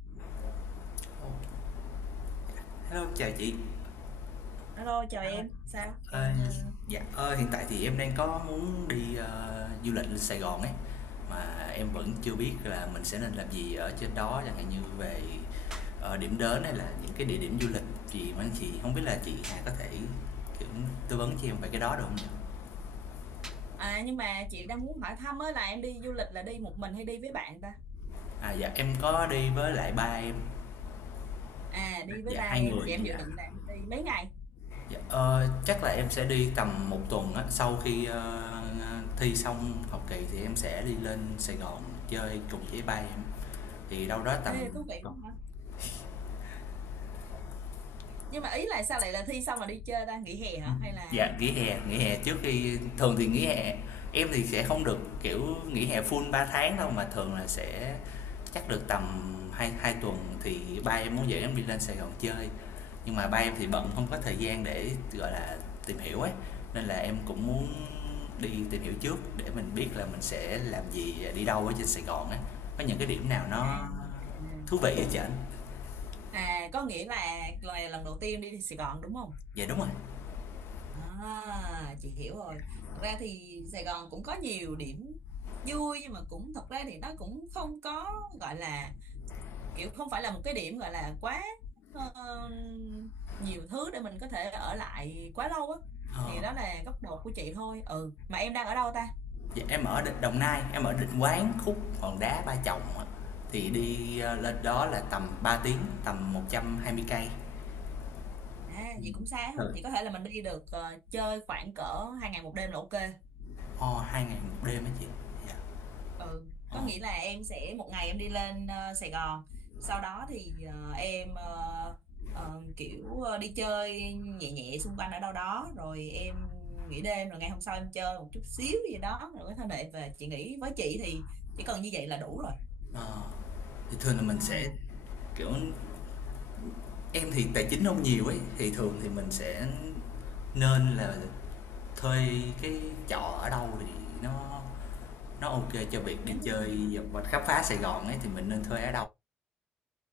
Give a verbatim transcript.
Hello, chào chị. Alo, chào em. Sao? Ờ, Em ờ, dạ, ờ, hiện tại thì em đang có muốn đi ờ, du lịch lên Sài Gòn ấy, mà em vẫn chưa biết là mình sẽ nên làm gì ở trên đó, chẳng hạn như về ờ, điểm đến hay là những cái địa điểm du lịch gì mà anh chị không biết là chị Hà có thể kiểu tư vấn cho em về cái đó được không nhỉ? à nhưng mà chị đang muốn hỏi thăm á là em đi du lịch là đi một mình hay đi với bạn ta? À dạ, em có đi với lại ba em, À, đi với dạ ba hai em, người, vậy em dự dạ. định là em đi mấy ngày? Dạ, ờ, chắc là em sẽ đi tầm một tuần á, sau khi ờ, thi xong học kỳ thì em sẽ đi lên Sài Gòn chơi cùng với ba em. Thì đâu đó tầm Ê, thú vị quá hả? Nhưng mà ý là sao lại là thi xong là đi chơi ta? Nghỉ hè hả? Hay là... dạ nghỉ hè, nghỉ hè trước khi thường thì nghỉ hè em thì sẽ không được kiểu nghỉ hè full ba tháng đâu, mà thường là sẽ chắc được tầm hai hai tuần thì ba em muốn dẫn em đi lên Sài Gòn chơi. Nhưng mà ba em thì bận không có thời gian để gọi là tìm hiểu ấy, nên là em cũng muốn đi tìm hiểu trước để mình biết là mình sẽ làm gì, đi đâu ở trên Sài Gòn á, có những cái điểm nào nó thú vị vậy chị anh? À, có nghĩa là lần này là lần đầu tiên em đi Sài Gòn đúng không? Dạ đúng rồi. À, chị hiểu rồi. Thật ra thì Sài Gòn cũng có nhiều điểm vui, nhưng mà cũng thật ra thì nó cũng không có gọi là kiểu, không phải là một cái điểm gọi là quá ờ, nhiều thứ để mình có thể ở lại quá lâu á. Thì Ờ. đó là góc độ của chị thôi. Ừ, mà em đang ở đâu ta? Dạ, em ở Đồng Nai, em ở Định Quán, khúc Hòn Đá, Ba Chồng á. Thì đi ờ, lên đó là tầm ba tiếng, tầm một trăm hai mươi cây. À, gì cũng xa ha. Ừ. Thì có thể là mình đi được ờ, chơi khoảng cỡ hai ngày một đêm là ok. Ồ, hai ngày một đêm á chị. Dạ. Ừ, Ồ. có nghĩa là em sẽ một ngày em đi lên ờ, Sài Gòn, sau đó thì ờ, em ờ, ờ, kiểu ờ, đi chơi nhẹ nhẹ xung quanh ở đâu đó, rồi em nghỉ đêm, rồi ngày hôm sau em chơi một chút xíu gì đó rồi có thể lại về. Chị nghĩ với chị thì chỉ cần như vậy là đủ rồi. Ờ. Thì thường là mình sẽ Ừ. kiểu em thì tài chính không nhiều ấy, thì thường thì mình sẽ nên là thuê cái trọ ở đâu thì nó nó ok cho việc đi chơi và khám phá Sài Gòn ấy, thì mình nên thuê ở đâu?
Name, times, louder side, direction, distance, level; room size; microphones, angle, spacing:
voice 1, 0.1-4.9 5.2-5.4 5.8-5.9 6.1-23.9 28.1-33.3 33.6-33.8 34.7-45.1 45.6-48.5 50.6-76.4 79.5-81.1 82.5-83.1 85.4-85.8 89.2-89.9 92.0-92.1 93.3-93.6 96.1-96.4 99.5-109.2 109.6-109.8 113.6-116.3 116.7-117.0 119.8-120.0 122.2-122.5 128.6-128.7 131.6-131.7 132.9-149.1, left 8 dB, 85° left, 0.4 m, -33 dB
voice 2, 4.8-6.7 23.8-27.8 31.7-34.3 44.5-45.4 48.3-51.4 73.6-74.7 76.3-79.3 80.9-85.2 85.6-88.9 89.8-91.6 91.9-93.1 93.4-95.8 96.3-99.1 108.7-113.2 116.2-119.4 119.8-122.0 122.3-131.3 131.6-132.6 134.4-134.7 146.3-146.9, right 6 dB, 85° right, 0.5 m, -38 dB
sound 1, 15.7-16.1 17.6-17.9 19.4-19.8 22.2-22.4 23.4-23.7 24.8-24.9, right 2 dB, 15° right, 0.3 m, -46 dB
2.3 x 2.2 x 2.6 m
cardioid pair, 70°, 4 cm